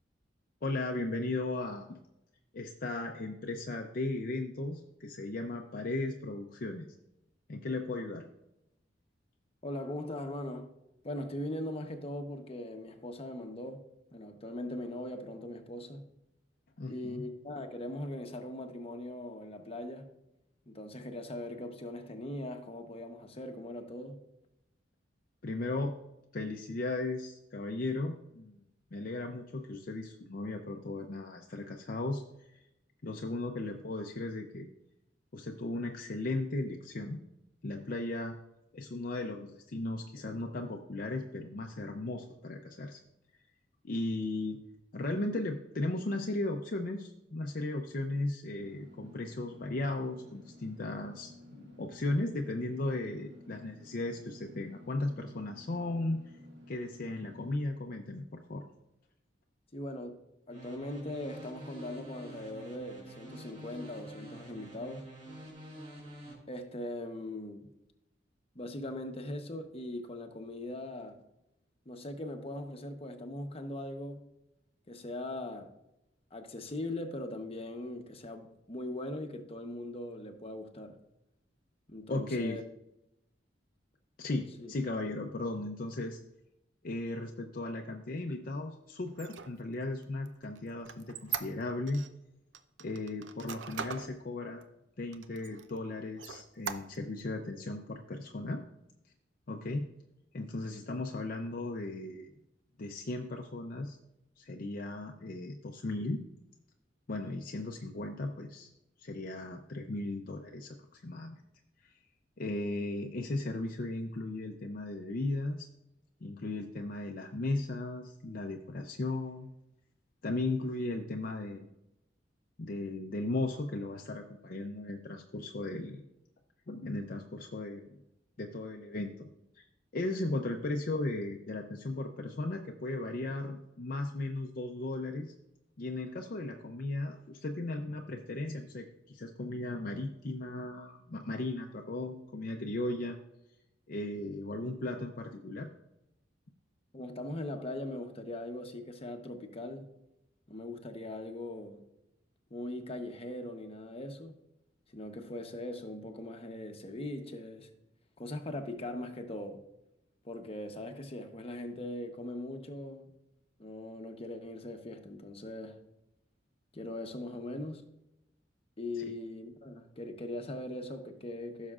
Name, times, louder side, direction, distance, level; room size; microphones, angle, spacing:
voice 1, 0.6-2.0 2.5-6.9 7.5-8.3 16.8-17.3 25.4-26.0 26.3-28.6 28.9-32.2 32.5-32.7 33.0-34.7 35.3-37.2 37.6-38.3 38.7-43.0 43.8-44.6 44.9-56.2 56.7-58.6 82.1-82.6 84.2-86.2 86.8-92.0 92.8-94.6 95.0-98.6 99.5-99.8 100.3-102.3 102.8-104.0 104.4-106.2 107.1-108.7 109.0-111.4 112.4-115.7 116.2-119.5 120.2-121.6 122.6-126.0 126.7-128.0 128.4-129.3 129.6-129.7 129.9-135.3 135.8-143.2 143.9-145.7 169.0-169.1, left 2 dB, 50° left, 0.6 m, -36 dB
voice 2, 9.6-10.7 11.0-13.8 14.1-16.1 16.9-20.1 20.7-24.2 59.7-60.2 60.5-65.1 66.5-67.7 68.5-71.2 71.9-74.3 74.9-75.7 76.3-81.0 81.9-82.6 84.6-84.7 146.9-149.9 150.5-151.8 152.5-154.4 154.9-157.7 158.2-159.6 160.2-163.1 163.6-165.8 166.7-167.8 168.8-171.7, left 1 dB, 35° left, 0.9 m, -40 dB
Engine / Mechanisms, 48.6-57.5, left 1 dB, 70° right, 1.6 m, -54 dB
sound 1, 60.5-66.3, right 1 dB, 40° right, 3.6 m, -48 dB
Squeak, 89.1-92.1 92.5-94.1 94.6-94.7 95.1-95.8 96.2-97.2, right 7 dB, 90° right, 0.6 m, -40 dB
15.5 x 6.5 x 2.4 m
head